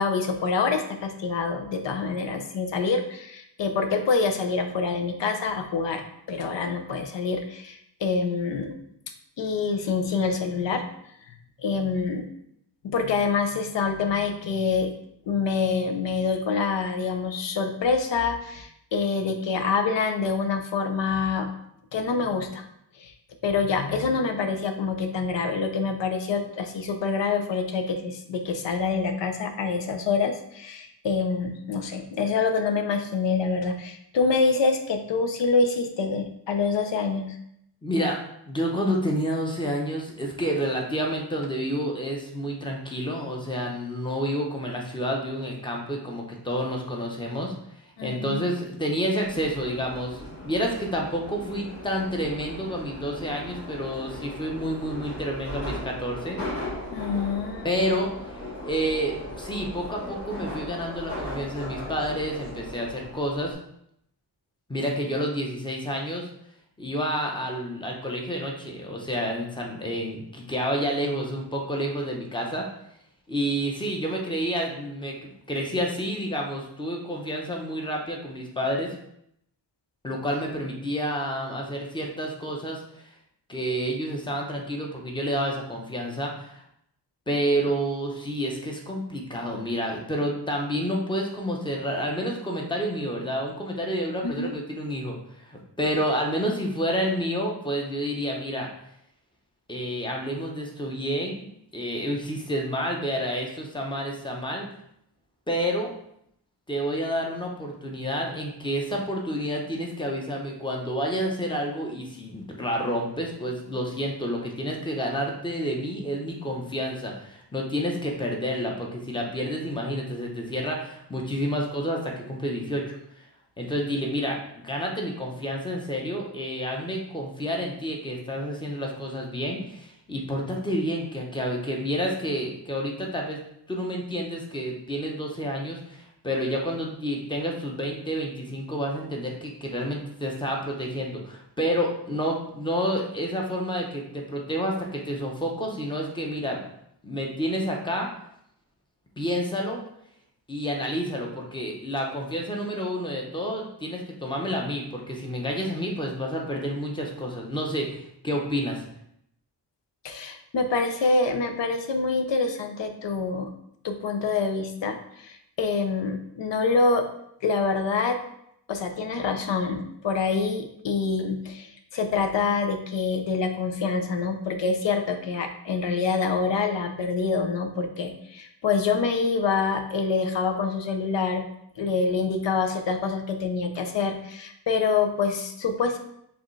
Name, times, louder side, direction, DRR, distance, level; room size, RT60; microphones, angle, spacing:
voice 1, 0.0-6.0 6.3-8.8 9.4-10.8 11.6-12.3 12.8-14.9 15.3-21.5 21.9-22.6 23.0-23.1 23.4-37.4 48.0-48.4 56.9-57.7 94.2-94.5 160.0-163.5 163.8-167.1 167.4-168.2 168.7-181.4 181.8-186.0, left 4 dB, 85° left, 7 dB, 0.7 m, -26 dB
voice 2, 37.8-38.2 38.5-47.5 48.0-56.4 57.6-63.6 64.7-66.3 66.8-72.7 73.3-75.2 75.5-78.9 80.0-83.0 83.5-86.6 87.3-98.7 99.7-101.4 101.7-104.7 105.5-105.9 106.7-123.3 123.6-133.4 133.7-146.6 147.0-148.1 149.2-149.8 150.5-158.8, equal, 10° left, 0 dB, 0.7 m, -29 dB
Subway metro underground, 49.2-63.5, left 1 dB, 35° left, 1.4 m, -38 dB
4.8 x 3.5 x 3.1 m, 0.73 s
wide cardioid pair, 180°, 42 cm